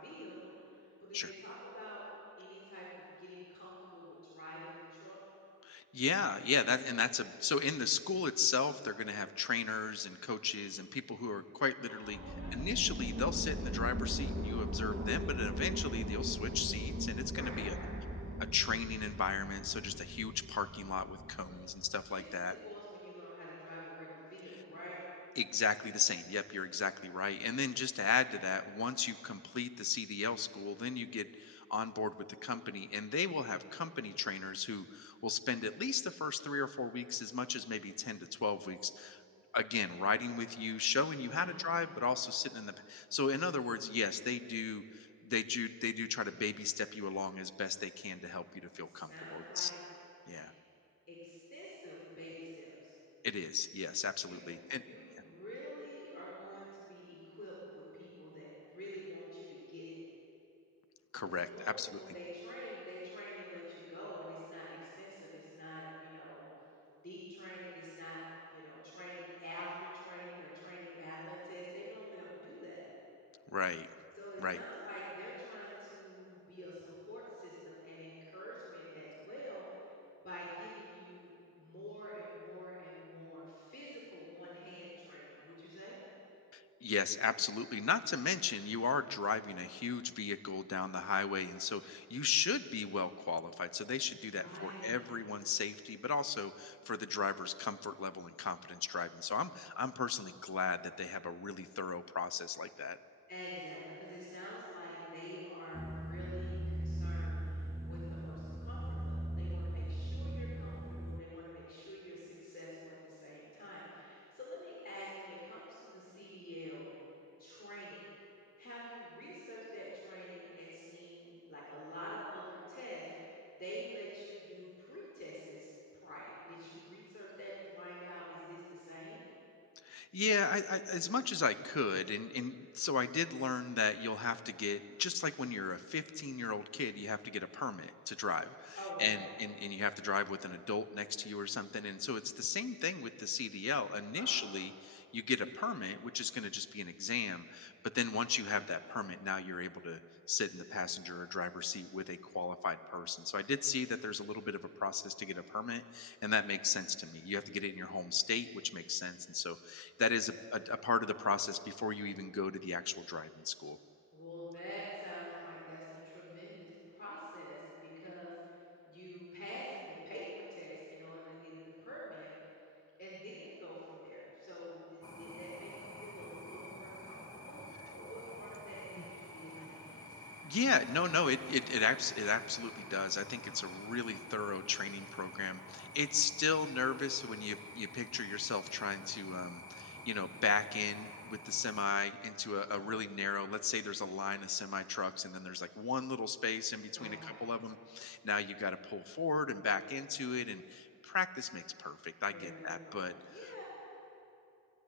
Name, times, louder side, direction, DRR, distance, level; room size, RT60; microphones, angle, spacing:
voice 1, 0.0-2.1 2.4-5.2 11.8-12.5 17.3-17.9 21.4-21.6 22.1-25.0 41.2-42.0 48.9-49.7 50.2-50.5 51.1-52.9 54.2-60.0 61.2-66.5 67.0-68.2 68.5-72.9 74.2-79.9 80.2-86.0 94.1-95.0 103.3-116.9 117.4-118.1 118.6-125.7 126.0-129.2 138.7-139.2 144.1-144.5 164.1-168.6 168.9-171.5 171.8-172.3 173.0-180.1 192.5-193.1 196.9-197.5 202.3-203.6, equal, 45° left, -5 dB, 6.7 m, -48 dB
voice 2, 5.6-12.2 12.5-17.8 18.5-22.5 25.4-39.2 39.5-49.7 50.3-50.5 53.2-54.8 61.1-62.0 73.5-73.9 74.4-74.6 86.5-103.0 129.8-150.0 150.3-163.8 180.4-203.1, left 6 dB, 70° left, 14 dB, 0.9 m, -36 dB
sound 1, 12.1-22.0, equal, 55° right, 4.5 m, -40 dB
Airplane Small Propeller Take off, 105.7-111.2, right 1 dB, 15° right, 0.6 m, -39 dB
sound 2, 175.0-191.9, left 1 dB, 20° left, 3.3 m, -50 dB
24.5 x 23.5 x 9.9 m, 2.7 s
head